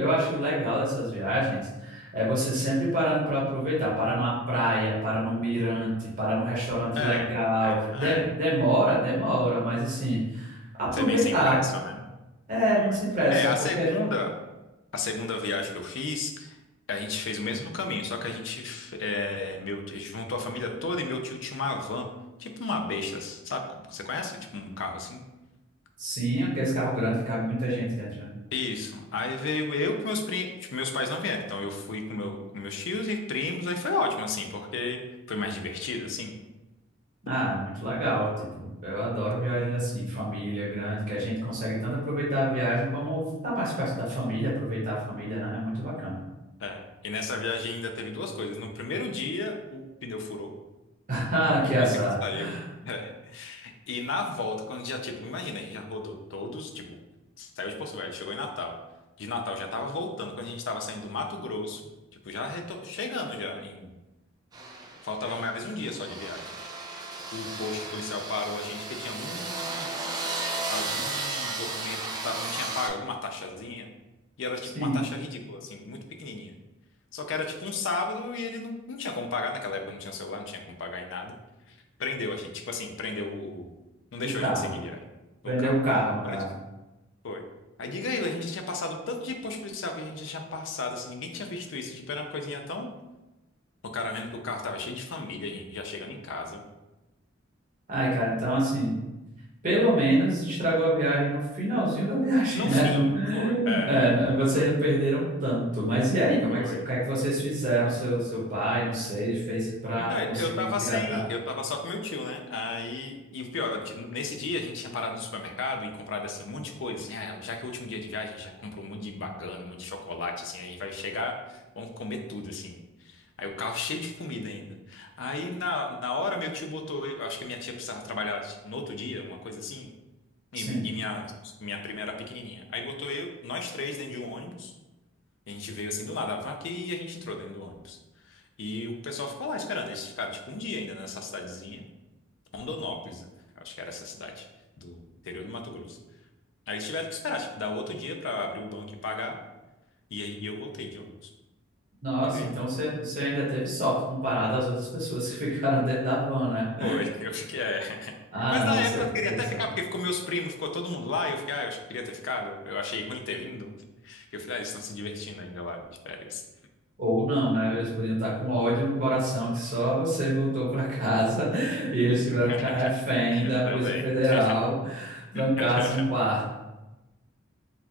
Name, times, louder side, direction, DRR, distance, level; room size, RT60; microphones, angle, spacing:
voice 1, 0.0-11.6 12.5-13.4 13.7-13.9 26.0-28.3 37.2-46.2 51.1-52.6 74.7-75.0 84.4-84.7 85.4-86.5 97.9-98.9 99.6-111.2 130.5-130.8 152.0-157.0 158.3-159.6 167.0-176.4, right 1 dB, 40° right, -6 dB, 1.1 m, -26 dB
voice 2, 7.0-7.3 7.6-8.3 10.9-12.0 12.8-13.0 13.3-14.3 14.9-16.6 16.9-22.1 22.4-23.6 23.9-25.2 28.5-35.0 35.3-36.3 46.6-50.5 51.6-51.9 52.2-52.5 52.8-57.0 57.4-58.8 59.2-61.8 62.2-63.9 65.0-66.4 67.3-69.9 70.7-73.9 74.4-76.5 77.1-81.3 81.7-83.7 84.1-85.0 85.4-85.7 86.2-86.4 87.2-87.4 87.8-92.9 93.8-96.6 102.5-103.9 106.5-106.8 110.0-129.9 130.5-134.7 135.5-138.0 138.3-141.9 142.5-143.3 143.6-144.5 144.8-146.0 146.7-149.4 150.1-151.3 152.2-152.5 156.8-158.1 158.5-163.7 164.0-166.4 172.5-172.9 173.3-174.5 175.3-176.0, left 3 dB, 65° left, 4 dB, 0.5 m, -33 dB
sound 1, 64.5-72.9, right 3 dB, 20° right, 0.3 m, -34 dB
4.0 x 2.3 x 2.9 m, 1.0 s
head